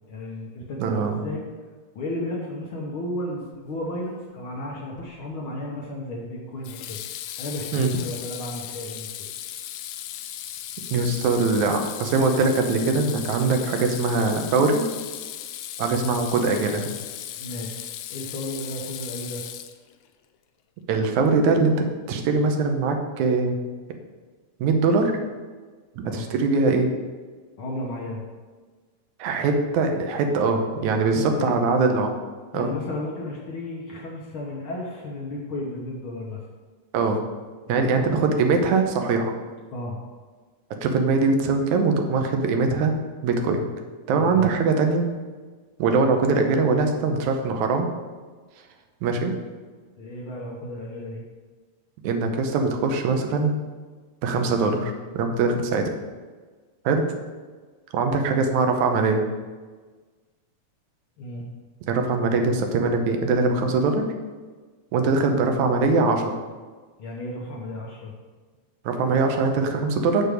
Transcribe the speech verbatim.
آه، ارتدت اه. ازاي، وايه اللي بيحصل مثلا جوه ال- جوه باينانس. طبعا انا عشان اخش عمله معينه مثلا زي البيتكوين او كده، انا بشتري ازاي مم. ولا انا بعمل ازاي ولا كده. يسطا ال- زي ما قلت لك قبل كده انك عندك حاجة اسمها فوري وحاجة اسمها عقود آجلة. ماشي. ايه الفوائد اللي انا كل الاجزاء؟ الفوري ده اللي انت تشتري مثلا معاك مية دولار، اه، هتشتري بيها ايه؟ عمله معينه. حتة حتة اه يعني بالظبط على عدد العمر. يعني اه. مثلا ممكن اشتري خمسة من ألف من البيتكوين ب مية دولار مثلا. اه يعني يعني انت تاخد قيمتها صحيحة، اه. هتشوف المية دي بتساوي كام وتقوم واخد قيمتها بيتكوين. طبعا عندك ماشي. حاجة تانية، واللي هو العقود الآجلة، ولا أصلا أنت شايف إنه حرام. ماشي. ايه بقى العقود الاجله دي؟ إنك يا اسطى بتخش مثلا بخمسة دولار لو أنت داخل ساعتها. حلو. وعندك حاجة اسمها رفع عملية. امم. الرفع عملية دي لسه بتعمل بإيه؟ أنت داخل بخمسة دولار وأنت داخل برفع عملية عشرة. يعني ايه رفع عمليه عشرة دي؟ رفع عملية عشرة، أنت داخل خمسة دولار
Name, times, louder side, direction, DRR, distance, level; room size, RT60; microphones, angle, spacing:
voice 1, 0.1-1.4 1.9-9.1 17.4-19.4 26.0-26.2 27.6-28.2 30.9-31.7 32.5-36.4 37.8-38.0 39.7-40.0 44.2-44.5 50.0-51.2 55.4-55.5 61.2-61.5 67.0-68.1, left 1 dB, 60° left, -2 dB, 1.5 m, -34 dB
voice 2, 0.8-1.2 7.7-7.9 10.9-14.8 15.8-16.8 20.9-23.6 24.6-25.1 26.0-26.9 29.2-32.2 32.5-32.7 36.9-37.2 37.7-39.3 40.8-43.0 43.2-43.6 44.1-45.0 45.8-47.9 49.0-49.3 52.0-53.5 54.2-55.9 56.9-57.1 57.9-59.2 61.9-64.1 64.9-66.3 68.9-70.3, right 4 dB, 85° right, 5 dB, 2.2 m, -22 dB
Water tap faucet / Sink (filling or washing), 5.0-5.3 6.6-20.1, left 11 dB, 80° left, 1.5 m, -37 dB
6.8 x 6.5 x 5.1 m, 1.4 s
omnidirectional pair, 3.3 m